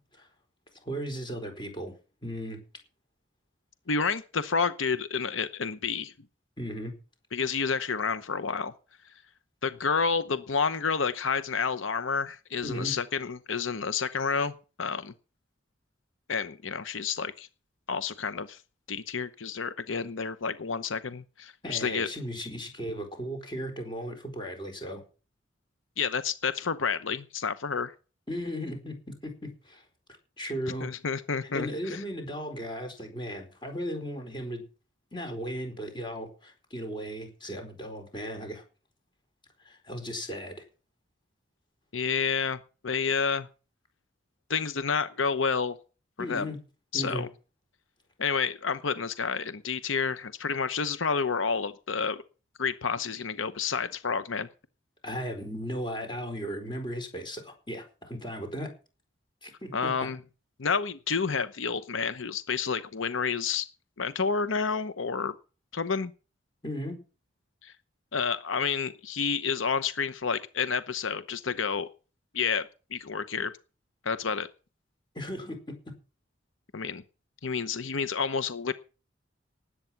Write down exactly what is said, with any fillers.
Where's these other people? Mm. We ranked the frog dude in in B. Mm-hmm. Because he was actually around for a while. The girl, the blonde girl that like hides in Al's armor, is mm-hmm. in the second is in the second row. Um, and you know she's like also kind of D tier because they're again they're like one second. Hey, they get, she, she she gave a cool character moment for Bradley, so yeah, that's that's for Bradley. It's not for her. True. And, I mean the dog guys like man, I really wanted him to not win, but y'all get away. Say I'm a dog, man. I got that was just sad. Yeah, they uh things did not go well for mm-hmm. them. So mm-hmm. anyway, I'm putting this guy in D tier. It's pretty much this is probably where all of the Greed Posse is gonna go besides Frogman. I have no idea. I don't even remember his face, so yeah, I'm fine with that. um now we do have the old man who's basically like Winry's mentor now or something. Mm-hmm. Uh, I mean, he is on screen for like an episode just to go, yeah, you can work here. That's about it. I mean, he means he means almost a li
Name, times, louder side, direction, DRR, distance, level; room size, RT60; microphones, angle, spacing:
voice 1, 0.8-1.9 2.2-2.6 6.6-7.0 12.6-13.0 21.6-25.0 28.3-29.8 30.4-30.9 31.4-34.7 35.1-38.6 39.6-40.6 46.2-46.6 46.9-47.2 55.0-58.7 59.4-60.1 66.6-67.0 75.1-75.8, equal, 25° left, 5 dB, 4.4 m, -36 dB
voice 2, 3.9-6.1 7.3-8.7 9.6-14.5 14.8-15.1 16.3-17.5 17.9-18.6 18.9-22.1 26.0-27.9 30.8-32.0 41.9-42.6 42.8-43.5 44.5-45.8 46.2-46.5 46.9-47.3 48.2-52.2 52.6-54.5 59.7-60.2 60.6-63.7 64.0-65.3 65.7-66.1 67.6-67.7 68.1-71.9 72.3-72.7 72.9-73.5 74.0-74.5 76.7-77.0 77.4-78.7, left 5 dB, 90° left, 13 dB, 0.9 m, -29 dB
18.5 x 8.5 x 5.9 m, 0.35 s
head